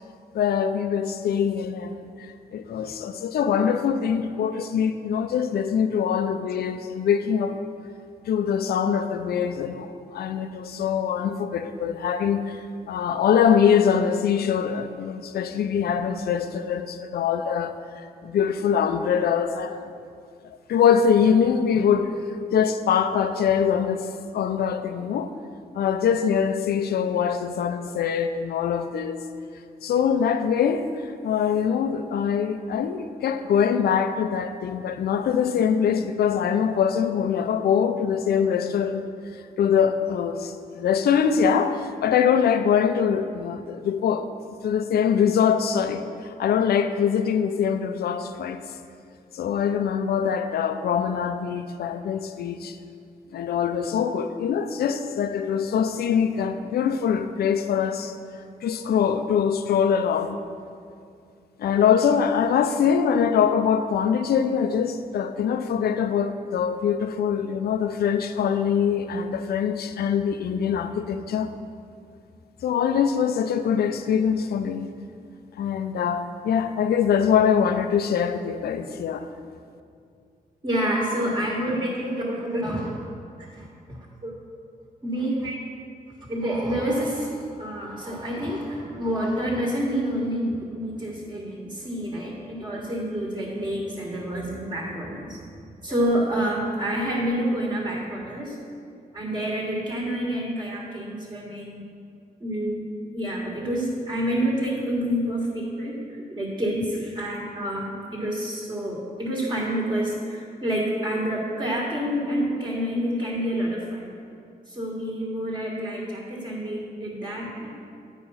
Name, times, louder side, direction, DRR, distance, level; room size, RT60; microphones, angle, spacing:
voice 1, 0.3-7.6 8.3-17.8 18.2-19.9 20.7-22.1 22.5-24.1 24.3-25.3 25.7-29.2 29.8-39.1 39.6-44.3 44.6-48.6 49.3-52.8 53.3-58.2 58.6-60.4 61.6-71.5 72.6-74.9 75.6-79.3, left 7 dB, 90° left, 9 dB, 0.5 m, -23 dB
voice 2, 80.6-83.1 83.4-84.3 85.0-85.6 86.3-95.4 95.8-98.6 99.1-101.8 102.4-102.8 103.1-114.1 114.7-117.8, equal, 25° right, -3 dB, 1.5 m, -28 dB
9.1 x 4.9 x 5.6 m, 2.3 s
cardioid pair, 100°, 16 cm